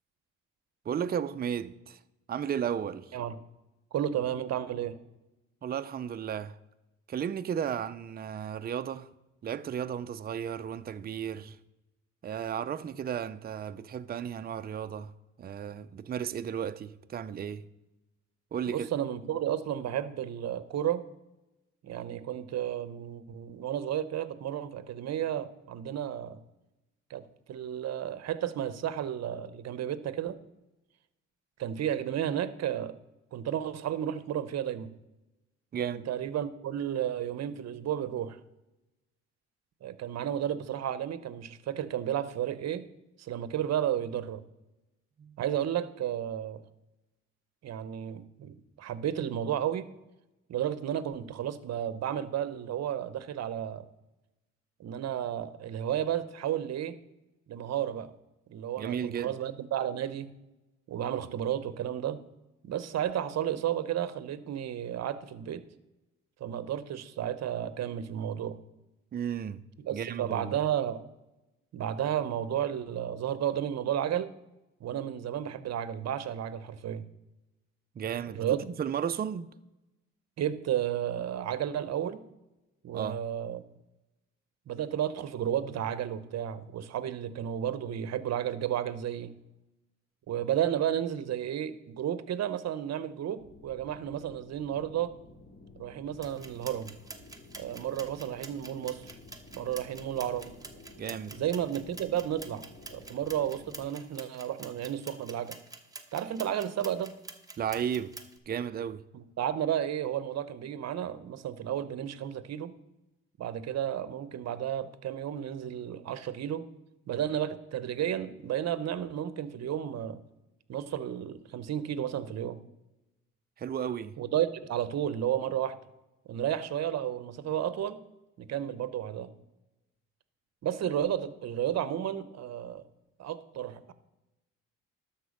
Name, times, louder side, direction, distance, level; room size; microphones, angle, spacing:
voice 1, 0.9-2.0 2.3-3.2 5.6-6.6 7.1-9.1 9.4-11.6 12.2-15.1 15.4-17.6 18.5-18.9 35.7-36.0 45.2-45.4 58.8-59.4 69.1-69.6 69.9-70.6 78.0-79.5 82.9-83.2 101.0-101.3 107.6-108.1 108.5-109.0 123.6-124.2, right 8 dB, 30° right, 0.5 m, -34 dB
voice 2, 3.9-5.0 18.7-21.1 21.8-26.4 27.1-30.4 31.6-32.9 33.3-34.9 35.8-38.4 39.8-42.8 43.2-44.4 45.4-46.6 47.6-49.9 50.5-53.9 54.8-57.0 57.5-58.1 58.5-60.3 60.9-62.2 62.6-65.6 66.4-68.6 69.8-71.0 71.7-74.3 74.8-77.1 78.4-78.6 80.4-82.2 82.8-83.6 84.7-89.3 90.3-95.2 95.8-96.9 97.6-99.2 99.5-100.5 101.3-102.6 102.9-105.6 106.1-107.1 109.1-112.7 113.4-116.7 117.1-120.2 120.7-122.6 124.2-125.8 126.3-128.0 128.4-129.3 130.6-132.8 133.2-133.9, right 10 dB, 60° right, 0.8 m, -32 dB
sound 1, 93.4-103.8, left 2 dB, 30° left, 2.3 m, -52 dB
sound 2, 96.2-108.4, right 3 dB, 10° right, 1.0 m, -47 dB
12.0 x 4.4 x 6.4 m
cardioid pair, 90°, 30 cm